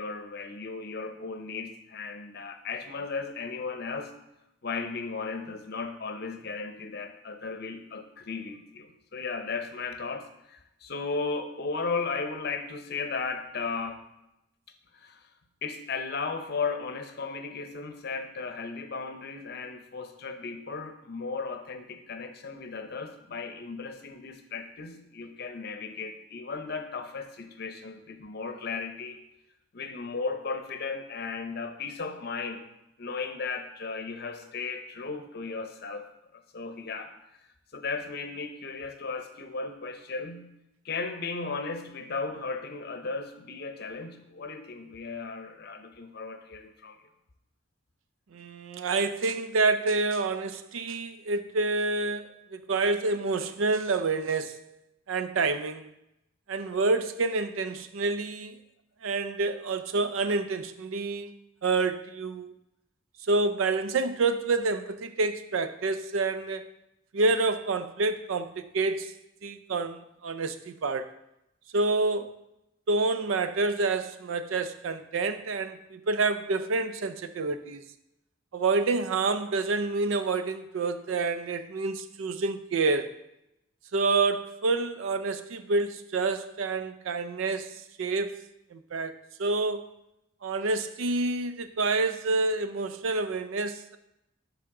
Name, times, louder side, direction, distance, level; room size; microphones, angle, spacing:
voice 1, 0.0-4.1 4.6-14.0 14.9-15.3 15.6-29.2 29.7-32.6 33.0-36.1 36.3-37.1 37.7-40.5 40.8-47.0, left 4 dB, 55° left, 0.7 m, -35 dB
voice 2, 48.3-54.7 55.1-55.9 56.5-58.6 59.0-61.3 61.6-62.5 63.3-66.7 67.1-69.1 69.4-71.1 71.7-72.4 72.9-77.8 78.5-83.1 83.9-87.7 88.0-88.4 88.7-89.1 89.4-89.9 90.4-94.0, right 3 dB, 85° right, 0.5 m, -28 dB
10.5 x 3.5 x 3.7 m
head